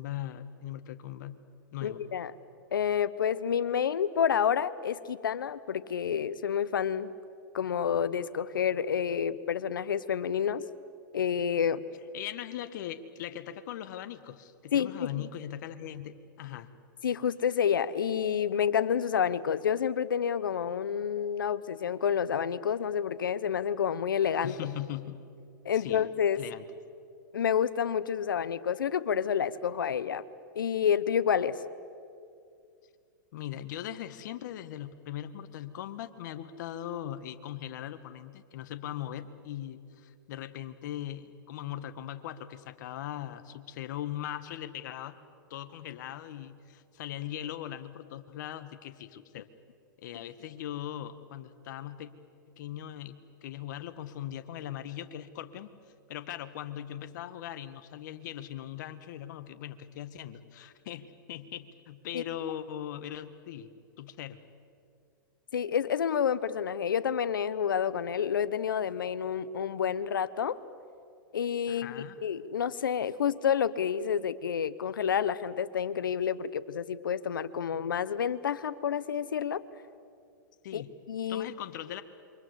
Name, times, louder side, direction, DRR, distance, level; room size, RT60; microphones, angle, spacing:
voice 1, 0.0-1.4 1.7-2.0 12.1-16.7 24.4-25.2 25.7-26.0 26.4-26.6 33.3-45.2 45.5-49.5 50.0-52.1 52.6-55.7 56.1-63.7 64.0-64.4 71.7-72.2 80.6-80.9 81.3-82.0, left 11 dB, 60° left, 11 dB, 1.6 m, -40 dB
voice 2, 1.8-2.3 2.7-7.1 7.5-10.6 11.1-11.9 14.7-15.3 17.0-24.5 25.6-26.4 27.3-30.2 30.5-31.6 62.1-62.2 65.5-70.6 71.3-79.6 80.7-80.8 81.1-81.5, left 8 dB, 85° left, 15 dB, 1.0 m, -29 dB
28.0 x 24.5 x 8.3 m, 2.4 s
hypercardioid pair, 110°, 11 cm